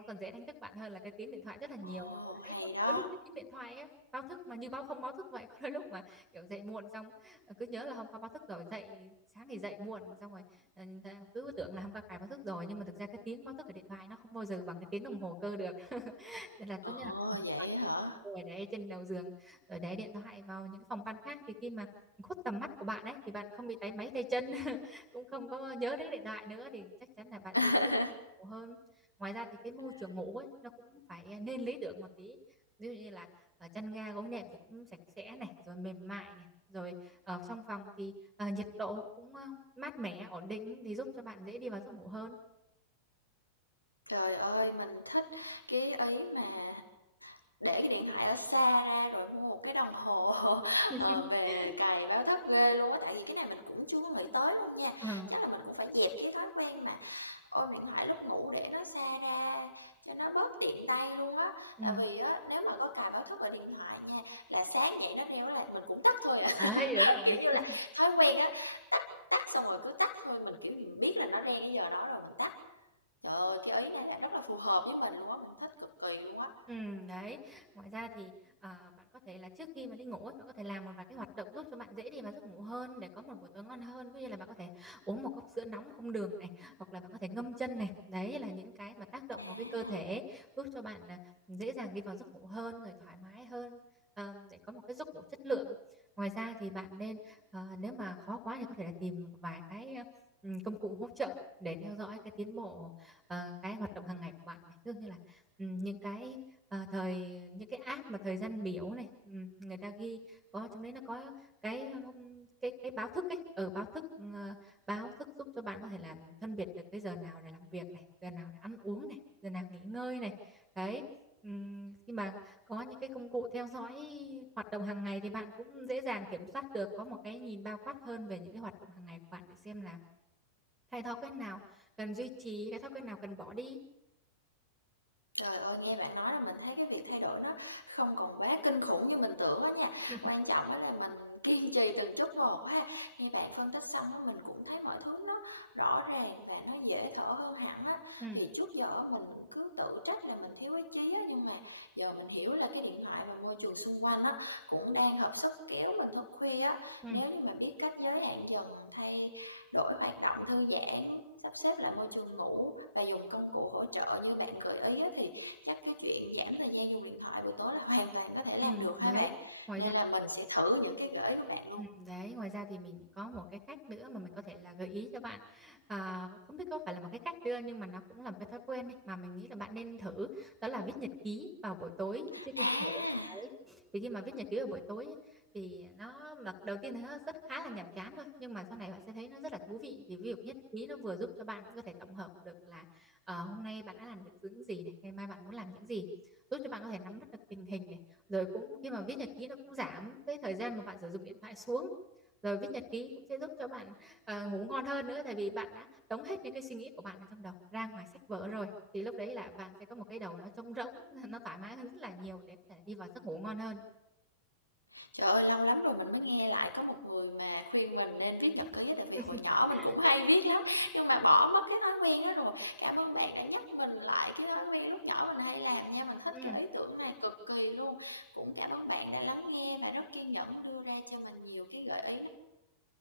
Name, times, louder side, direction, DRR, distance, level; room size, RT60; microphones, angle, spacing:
voice 1, 0.0-10.4 10.8-17.1 17.6-17.7 18.2-21.9 22.2-26.9 27.2-27.7 28.4-28.8 29.2-32.4 32.8-33.3 33.6-34.9 35.2-38.1 38.4-42.4 50.9-51.2 51.5-51.7 55.0-55.3 61.8-62.0 66.6-67.4 76.7-78.3 78.6-78.9 79.3-85.3 85.6-91.2 91.5-93.8 94.2-95.8 96.2-100.0 100.4-106.4 106.7-115.1 115.4-116.7 116.9-119.2 119.4-121.0 121.4-130.0 130.9-133.8 140.1-140.2 148.2-148.4 157.0-157.2 168.6-169.3 169.7-169.9 171.8-196.1 196.5-197.2 197.5-198.0 198.3-201.9 202.4-213.8 219.1-219.4 219.7-219.9 226.3-226.6, right 1 dB, 10° right, 4 dB, 2.4 m, -42 dB
voice 2, 1.8-3.1 16.8-18.2 27.5-28.1 44.1-46.8 47.2-69.0 69.3-72.5 73.2-76.5 89.3-89.9 135.3-171.9 182.3-183.4 214.9-232.3, left 1 dB, 85° left, 9 dB, 1.5 m, -33 dB
27.0 x 14.5 x 8.5 m, 0.90 s
figure-of-eight pair, 90°, 0 cm